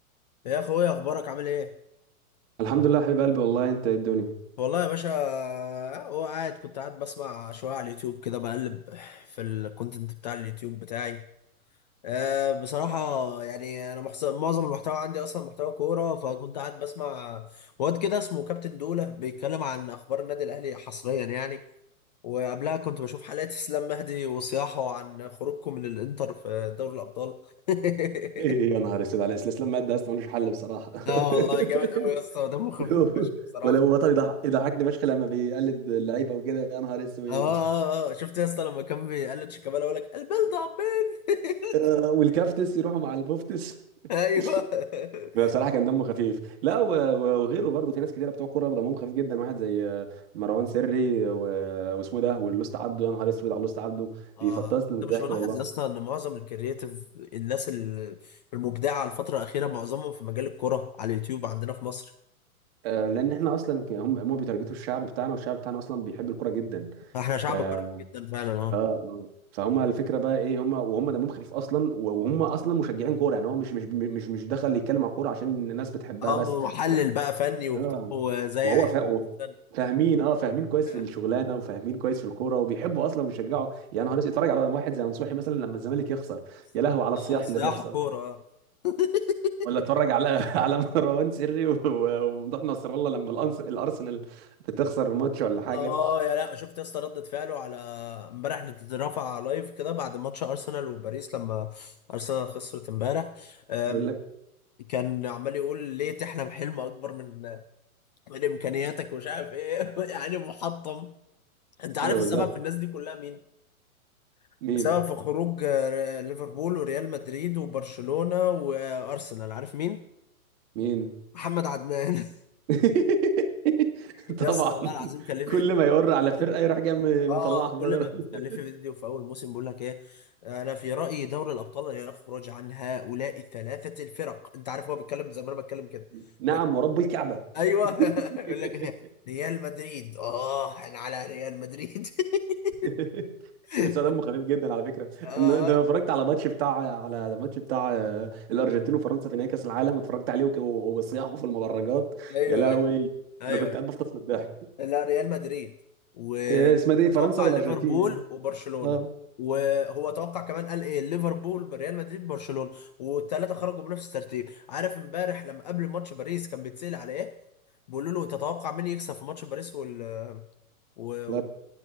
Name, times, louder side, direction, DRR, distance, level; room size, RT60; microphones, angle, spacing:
voice 1, 0.4-1.7 4.6-11.2 12.0-21.6 22.2-27.4 27.7-28.5 31.1-33.0 33.5-33.8 37.3-41.8 44.1-45.3 54.4-54.7 55.0-62.1 67.1-67.8 68.1-68.8 76.2-78.9 80.9-81.0 87.2-88.4 88.8-89.7 95.7-104.1 104.9-107.6 108.3-111.1 111.8-113.4 114.7-120.0 121.3-122.3 124.3-125.6 126.4-126.5 127.3-136.0 136.5-136.6 137.5-139.0 139.3-142.8 143.7-144.0 145.2-145.7 152.3-152.8 153.4-153.8 154.8-155.7 156.2-156.8 157.2-159.0 159.4-167.3 167.9-170.5 171.0-171.4, left 9 dB, 30° left, 10 dB, 0.4 m, -31 dB
voice 2, 2.6-4.4 28.4-31.7 32.0-32.1 32.8-33.3 33.6-37.5 41.7-43.7 45.3-54.1 54.4-55.6 62.8-66.9 67.5-68.0 68.7-69.3 69.5-76.5 76.9-77.0 77.8-78.1 78.6-79.2 79.7-87.7 89.7-95.9 103.9-104.1 112.0-112.5 114.6-114.9 120.8-121.2 122.7-125.1 125.5-128.2 128.5-128.6 136.1-137.4 138.0-138.1 138.8-138.9 143.0-143.3 143.8-153.1 153.5-154.5 156.5-158.2 158.8-159.1 171.3-171.4, right 8 dB, 45° right, 4 dB, 1.7 m, -26 dB
18.0 x 9.5 x 2.6 m, 0.85 s
hypercardioid pair, 125°, 43 cm